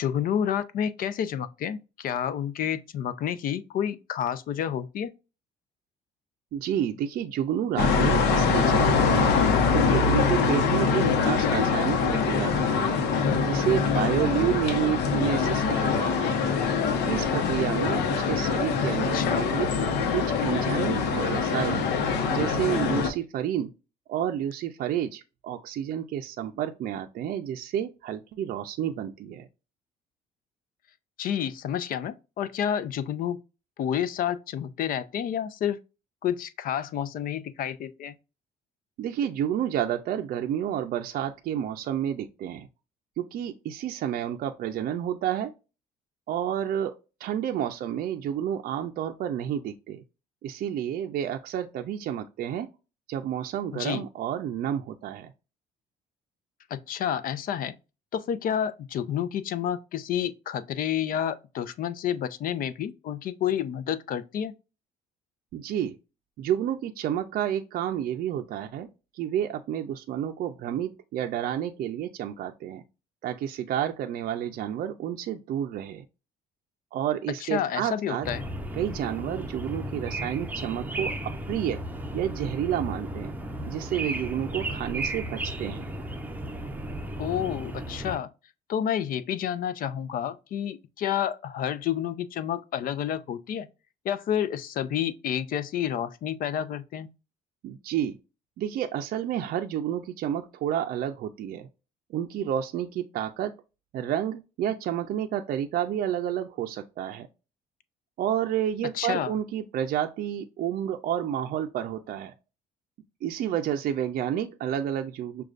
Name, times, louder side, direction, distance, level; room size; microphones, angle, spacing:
voice 1, 0.0-5.1 19.1-19.5 31.2-33.4 33.8-35.8 36.2-38.1 53.7-54.0 56.7-57.7 58.1-64.5 77.4-78.4 87.2-88.3 88.7-93.7 94.0-97.1 108.9-109.3, left 9 dB, 60° left, 0.5 m, -29 dB
voice 2, 6.5-9.3 9.7-13.0 13.4-16.4 17.0-19.7 20.1-21.9 22.3-23.7 24.1-29.5 39.0-42.7 43.2-45.5 46.3-50.0 50.4-52.7 53.1-55.3 65.5-65.9 66.4-68.9 69.1-72.8 73.2-76.0 76.9-78.3 78.7-81.8 82.1-83.3 83.7-85.9 97.6-98.2 98.6-101.7 102.1-103.5 103.9-107.3 108.2-112.3 113.2-115.4, right 10 dB, 60° right, 0.5 m, -30 dB
sound 1, 7.8-23.1, left 5 dB, 85° left, 0.8 m, -24 dB
sound 2, 78.2-88.2, right 1 dB, 10° right, 0.6 m, -34 dB
6.2 x 2.3 x 2.4 m
cardioid pair, 110°, 17 cm